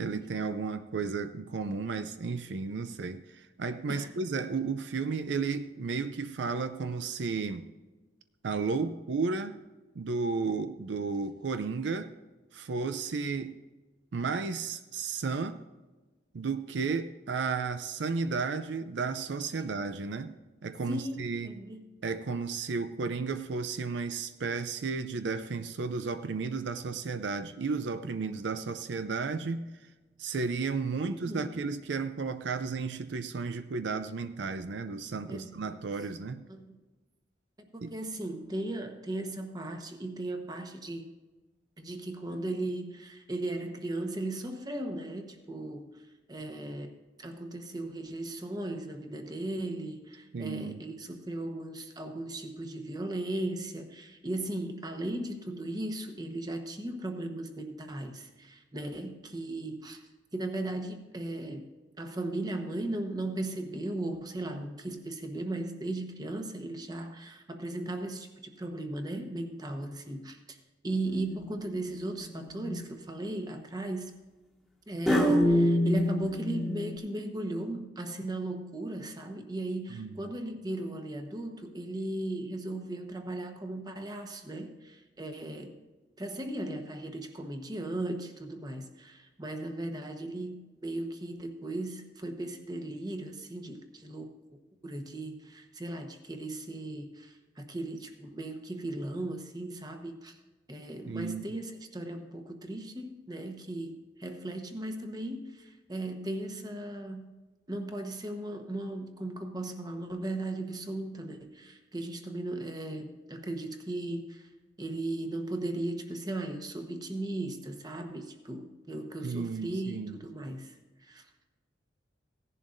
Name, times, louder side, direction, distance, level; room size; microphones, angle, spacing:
voice 1, 0.0-7.7 8.4-9.6 10.0-12.1 12.5-13.5 14.1-15.6 16.3-20.3 20.6-21.6 22.0-29.7 30.2-36.4 37.8-37.9 50.3-50.8 79.9-80.2 101.1-101.5 119.2-120.2, right 4 dB, 70° right, 0.5 m, -33 dB
voice 2, 20.9-21.9 31.0-31.6 35.3-35.7 36.5-36.8 37.6-41.1 41.8-46.0 46.3-61.7 62.0-70.6 70.8-74.1 74.9-85.8 86.2-94.3 94.8-100.4 100.7-107.3 107.7-114.5 114.8-121.3, right 1 dB, 20° right, 1.0 m, -37 dB
sound 1, 71.2-71.6 72.3-72.8 75.1-77.0, left 1 dB, ahead, 1.3 m, -26 dB
16.5 x 11.0 x 2.6 m
head